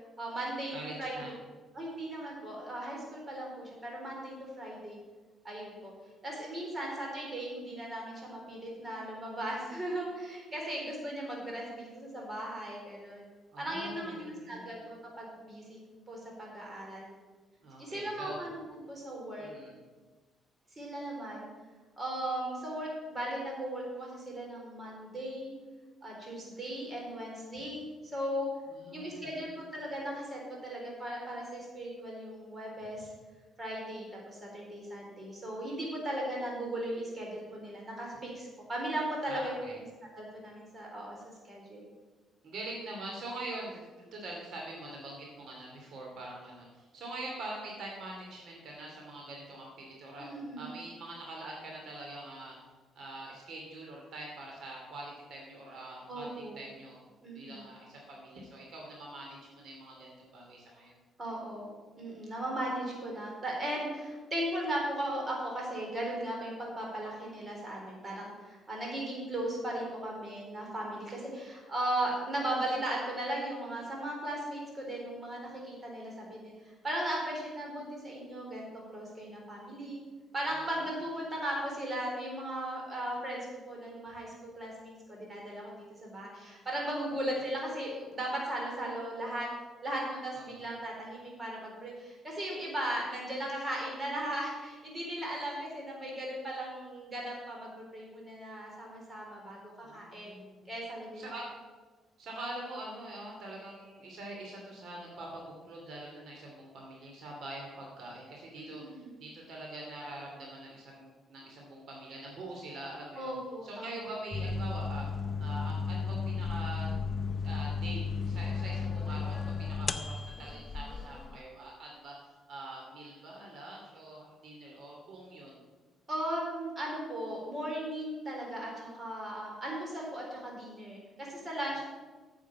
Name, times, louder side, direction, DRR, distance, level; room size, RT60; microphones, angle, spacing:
voice 1, 0.2-0.7 1.0-1.2 1.7-5.0 5.4-5.9 6.2-13.2 13.6-15.8 16.1-17.1 17.8-19.5 20.8-21.5 22.0-25.5 26.0-28.5 28.9-33.1 33.6-39.5 40.2-41.2 41.4-41.8 50.2-50.7 56.1-56.6 57.2-57.7 61.2-61.7 62.0-80.0 80.3-89.5 89.8-100.3 100.7-101.3 108.6-109.1 113.1-113.9 126.1-131.8, right 1 dB, 25° right, -2 dB, 4.1 m, -37 dB
voice 2, 0.7-1.3 13.5-14.7 17.6-18.4 19.4-19.7 28.7-29.5 39.3-39.8 42.4-50.3 50.6-52.6 52.9-57.1 57.3-60.9 80.4-80.9 90.4-90.6 99.8-100.7 101.1-101.5 102.2-113.3 113.6-116.9 117.4-122.1 122.5-125.6, right 2 dB, 65° right, -1 dB, 2.6 m, -44 dB
sound 1, 114.3-121.4, left 5 dB, 25° left, 0.6 m, -34 dB
9.4 x 7.2 x 7.5 m, 1.3 s
cardioid pair, 115°, 0 cm